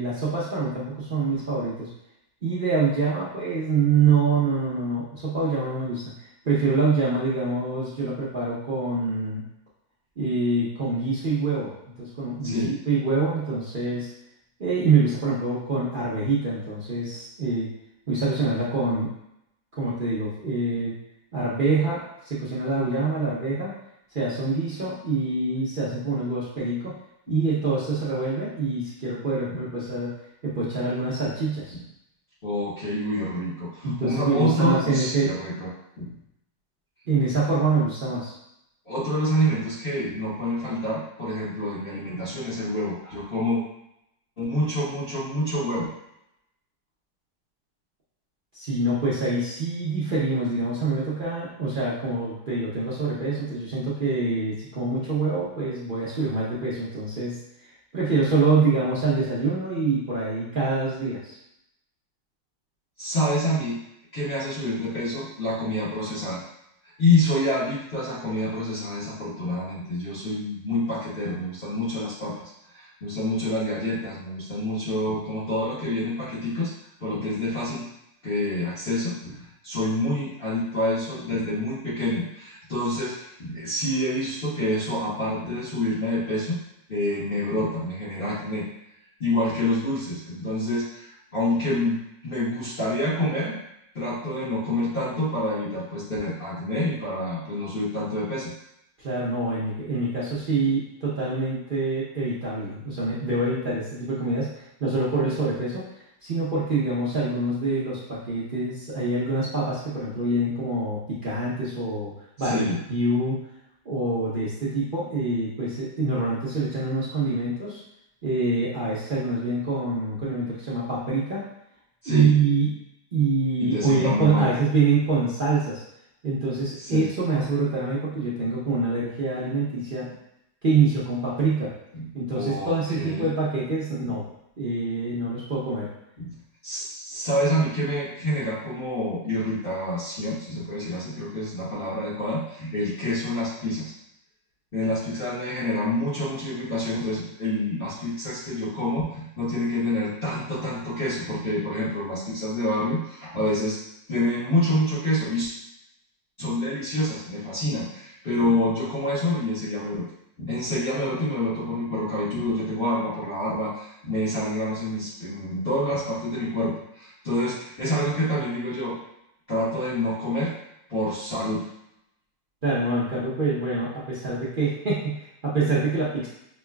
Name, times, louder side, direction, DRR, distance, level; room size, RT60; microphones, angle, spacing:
voice 1, 0.0-1.9 2.4-6.0 6.4-9.4 10.2-11.7 12.0-14.1 14.6-17.7 18.1-19.1 19.7-21.0 21.3-23.7 24.1-26.9 27.3-30.1 30.4-31.7 33.8-35.3 37.1-38.3 48.5-57.4 57.9-61.4 99.0-105.9 106.2-112.1 112.4-113.4 113.8-117.8 118.2-121.4 122.1-122.8 123.1-125.8 126.2-130.1 130.6-131.7 132.1-134.2 134.6-135.9 172.6-176.3, right 3 dB, 60° right, -9 dB, 0.5 m, -25 dB
voice 2, 32.4-35.7 36.0-36.2 38.9-43.6 44.4-45.9 63.0-63.8 64.1-66.4 67.0-72.4 72.7-76.7 77.0-77.9 78.2-86.6 86.9-88.6 89.2-93.6 93.9-98.5 112.4-112.8 122.0-122.3 123.6-124.5 126.8-127.1 131.9-132.1 132.3-133.3 136.2-136.3 136.6-143.9 144.7-153.8 154.1-155.5 156.4-160.1 160.4-169.0 169.5-170.5 170.9-171.7, left 1 dB, 35° left, -10 dB, 1.1 m, -27 dB
5.5 x 2.3 x 2.2 m, 0.81 s
omnidirectional pair, 2.0 m